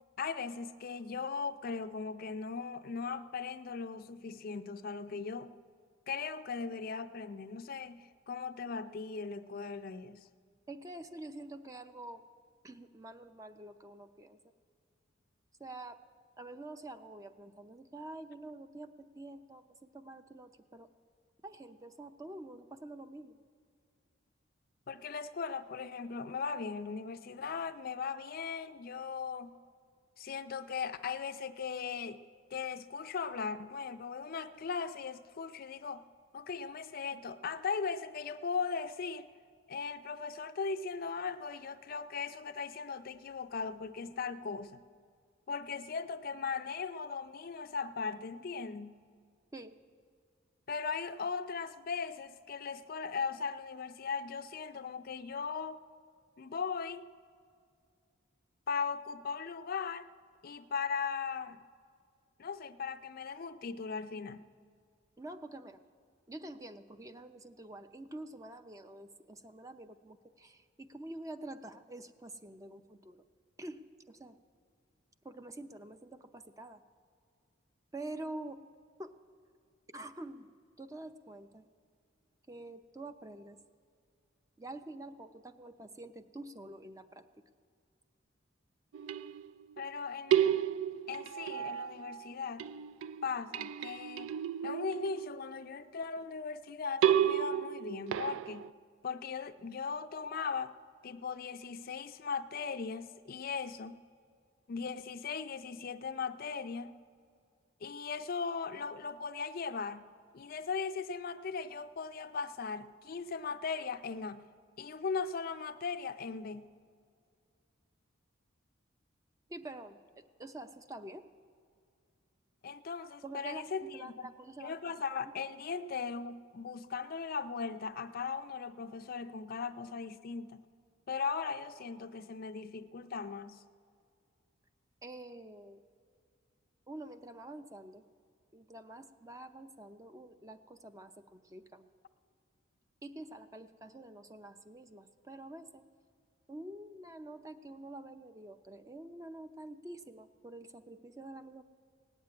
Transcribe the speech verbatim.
Hay veces que yo creo como que no, no aprendo lo suficiente, o sea, lo que yo creo que debería aprender. No sé cómo te va a ti en la escuela y eso. Es que eso yo siento que es algo más normal de lo que uno piensa. O sea, a veces uno se agobia pensando así que, ay, yo no, no estoy aprendiendo, me siento mal esto y lo otro, pero hay gente, o sea, todo el mundo pasando lo mismo. Porque la escuela, por ejemplo, me va bien, en la universidad me va bien, yo siento que hay veces que, que escucho hablar, por ejemplo, voy a una clase y escucho y digo, ok, yo me sé esto. Hasta hay veces que yo puedo decir, el profesor está diciendo algo y yo creo que eso que está diciendo está equivocado porque es tal cosa. Porque siento que manejo, domino esa parte, ¿entiendes? Sí. Pero hay otras veces que en la escuela, eh, o sea, en la universidad, yo siento como que yo voy para ocupar un lugar y para, no sé, para que me den un título al final. No, porque mira, yo te entiendo, porque yo también me siento igual. Incluso me da miedo, es- o sea, me da miedo como que, ¿y cómo yo voy a tratar a esos pacientes en un futuro? O sea, porque me siento, no me siento capacitada. Pero tú te das cuenta que tú aprendes, ya al final, cuando tú estás con el paciente, tú solo en la práctica. Pero en, en sí, en la universidad, pasa que en un inicio, cuando yo entré a la universidad, me iba muy bien. ¿Por qué? Porque yo, yo tomaba tipo dieciséis materias y eso, dieciséis diecisiete materias, y eso lo, lo podía llevar. Y de esas dieciséis materias yo podía pasar quince materias en A y una sola materia en B. Sí, pero, eh, o sea, eso está bien. Entonces, Porque es pero que en la, ese la, tiempo, la cosa se yo va me pasaba el día entero buscándole la vuelta a cada uno de los profesores con cada cosa distinta. Pero ahora yo siento que se me dificulta más. eh, uno mientras va avanzando, mientras más va avanzando, un- las cosas más se complican. Y quizá las calificaciones no son las mismas, pero a veces una nota que uno la ve mediocre es una nota altísima por el sacrificio de la misma.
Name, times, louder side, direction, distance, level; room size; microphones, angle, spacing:
voice 1, 0.2-5.5 6.1-10.3 24.9-29.5 30.2-32.2 32.5-36.0 36.3-39.3 39.7-44.8 45.5-49.1 50.7-55.8 56.4-57.0 58.7-60.1 60.4-61.6 62.4-64.5 89.8-90.5 91.1-92.7 93.2-94.3 94.6-98.8 99.0-100.7 101.0-104.0 104.7-106.9 107.8-110.1 110.3-114.5 114.8-116.7 122.6-124.1 124.6-130.6 131.1-133.6, left 5 dB, 50° left, 0.4 m, -38 dB
voice 2, 10.7-12.2 12.6-14.4 15.6-16.0 16.4-20.9 21.4-23.4 49.5-49.7 65.2-65.8 66.3-73.2 73.6-74.4 75.2-76.8 77.9-78.6 79.0-79.2 79.9-80.5 80.8-81.6 82.5-83.6 84.6-87.3 119.5-121.3 123.2-124.8 125.2-125.3 135.0-135.8 136.9-138.0 138.5-141.9 143.0-145.8 146.5-151.6, right 2 dB, 15° right, 0.5 m, -47 dB
sound 1, 88.9-89.9 90.3-92.3 92.6-95.6 97.0-98.7, right 10 dB, 80° right, 0.3 m, -32 dB
17.5 x 7.4 x 9.6 m
head